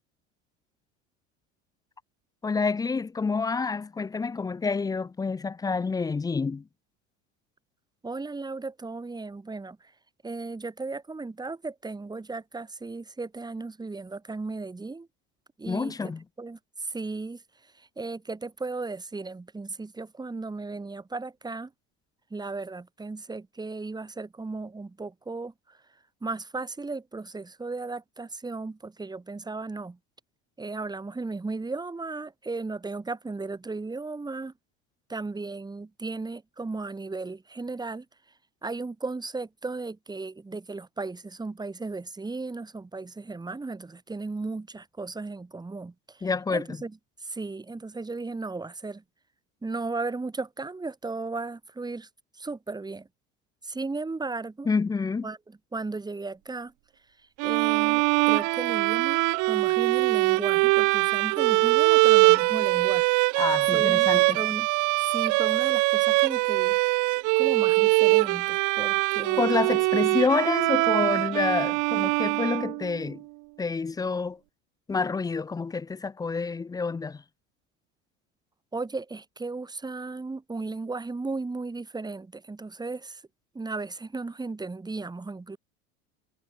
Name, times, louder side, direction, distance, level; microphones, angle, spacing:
voice 1, 2.4-6.7 15.7-16.2 46.2-46.8 54.7-55.3 63.4-64.4 69.4-73.2 73.6-74.4 74.9-77.2, left 4 dB, 10° left, 0.4 m, -28 dB
voice 2, 8.0-9.8 10.2-15.1 15.6-16.0 16.4-17.4 17.8-21.7 22.3-25.8 26.2-30.0 30.6-34.5 35.1-38.0 38.6-46.9 47.2-49.0 49.6-52.1 52.4-53.1 53.6-54.7 55.2-55.4 55.7-56.7 57.4-59.2 59.5-63.1 63.7-64.7 65.0-66.8 67.4-69.4 78.7-83.2 83.5-85.6, right 3 dB, 10° right, 1.4 m, -35 dB
Violin - D major, 57.4-73.1, right 27 dB, 55° right, 0.6 m, -23 dB
hypercardioid pair, 90°, 37 cm